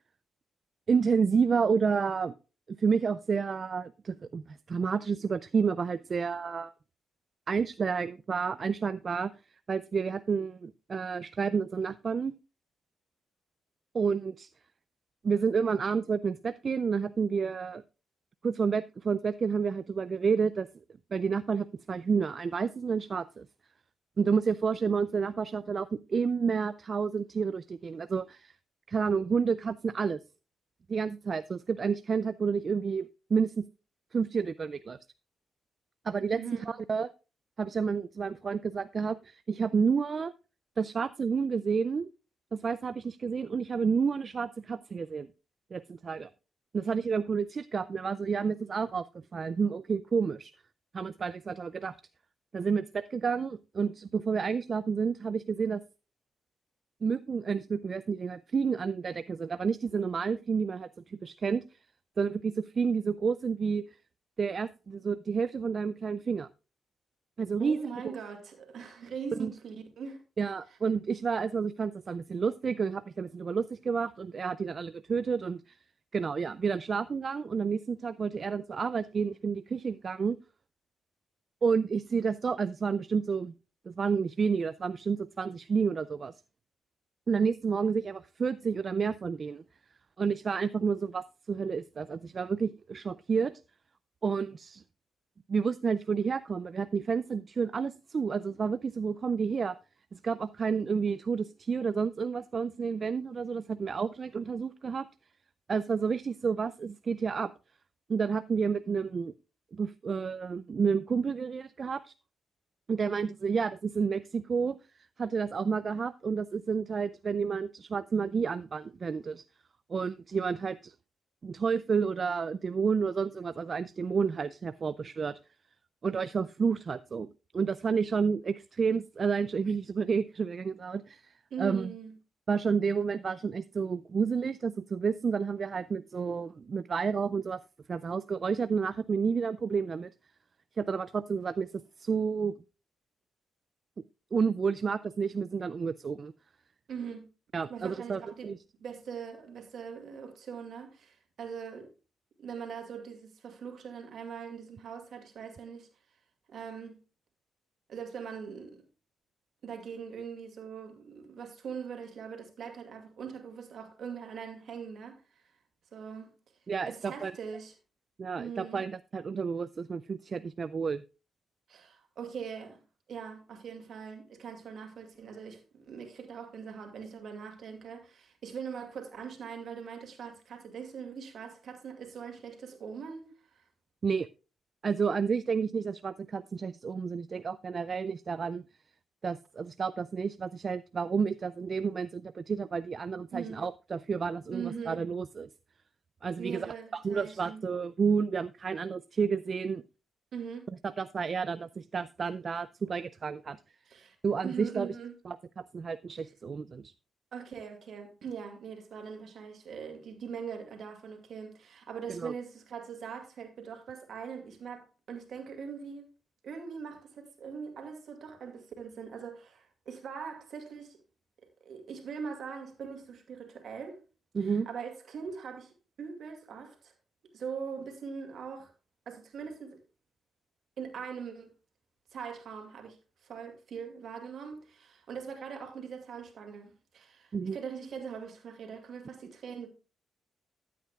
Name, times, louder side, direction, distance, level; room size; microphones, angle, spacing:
voice 1, 0.9-2.3 2.8-6.7 7.5-9.3 9.7-12.3 13.9-14.5 15.2-17.8 18.4-20.7 21.1-23.5 24.2-28.5 28.9-30.2 30.9-33.6 34.1-35.0 36.0-36.4 36.7-37.1 37.6-40.3 40.8-42.1 42.5-45.3 45.7-46.3 46.7-49.0 49.3-50.5 50.9-51.9 52.5-55.8 57.0-61.6 62.2-63.8 64.4-66.5 67.4-67.8 69.4-69.5 70.4-75.8 76.1-80.4 81.6-83.5 83.9-86.3 87.3-89.6 90.2-93.5 94.2-94.8 95.5-99.8 100.1-105.1 105.7-107.5 108.1-109.3 109.7-112.1 112.9-114.8 115.2-119.4 119.9-120.9 121.4-125.4 126.0-127.3 127.5-131.3 131.6-131.9 132.5-137.6 137.9-140.1 140.8-141.7 142.0-142.5 144.3-146.3 147.5-148.6 166.7-167.3 168.2-171.0 184.0-184.3 184.8-188.6 189.2-195.5 196.2-199.8 201.0-203.6 204.2-204.9 205.3-206.9 212.1-212.3 224.3-224.7 237.3-237.6, right 5 dB, 50° right, 0.3 m, -30 dB
voice 2, 36.3-36.7 67.6-70.2 131.5-132.1 146.9-147.2 147.7-148.5 148.8-151.9 152.4-155.9 156.5-157.0 157.9-158.8 159.6-165.4 165.9-166.3 166.8-167.7 168.4-168.9 171.7-172.8 173.1-183.6 193.3-193.6 194.5-195.0 196.4-197.6 200.3-200.7 203.9-204.2 204.4-205.1 206.1-206.3 207.3-216.1 216.4-221.0 221.6-224.0 224.4-225.7 226.0-226.9 227.3-228.7 229.1-229.8 230.8-231.5 232.1-239.7, right 6 dB, 70° right, 2.2 m, -41 dB
13.0 x 8.4 x 2.3 m
cardioid pair, 65°, 0 cm